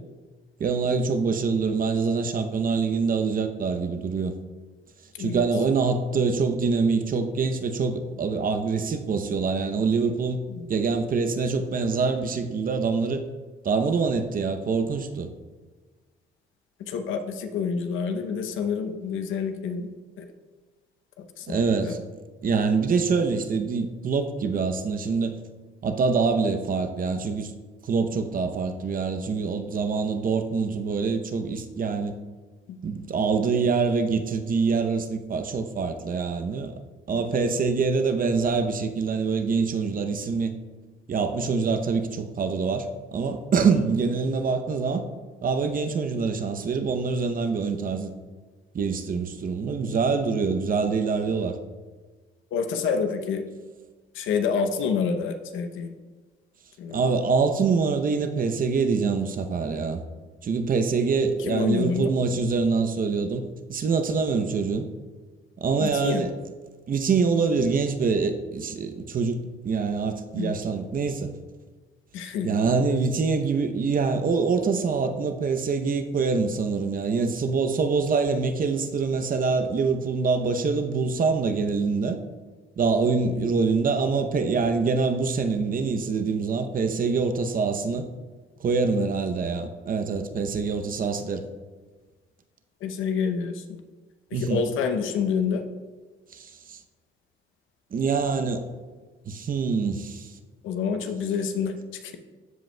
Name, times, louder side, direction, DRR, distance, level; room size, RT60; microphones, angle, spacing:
voice 1, 0.6-4.3 5.2-10.4 10.7-13.2 13.6-15.3 21.5-22.0 22.4-25.3 25.8-27.5 27.8-32.2 32.8-36.7 37.1-40.5 41.1-42.9 43.1-45.0 45.4-48.1 48.7-51.6 56.9-60.0 60.4-63.4 63.7-64.9 65.6-66.3 66.9-71.3 72.4-82.2 82.8-88.1 88.6-91.4 94.3-94.7 96.3-96.8 97.9-98.7 99.3-100.3, right 4 dB, 45° right, 8 dB, 0.7 m, -25 dB
voice 2, 16.8-19.9 20.2-20.3 21.2-21.9 32.7-32.8 37.1-37.2 52.5-53.4 54.1-55.9 56.8-57.0 61.4-62.1 65.8-66.2 70.3-70.5 72.1-72.5 83.4-83.5 92.8-93.6 94.3-95.6 100.6-101.7 102.0-102.2, left 6 dB, 80° left, 7 dB, 0.7 m, -28 dB
13.5 x 5.1 x 2.2 m, 1.4 s
cardioid pair, 90°, 20 cm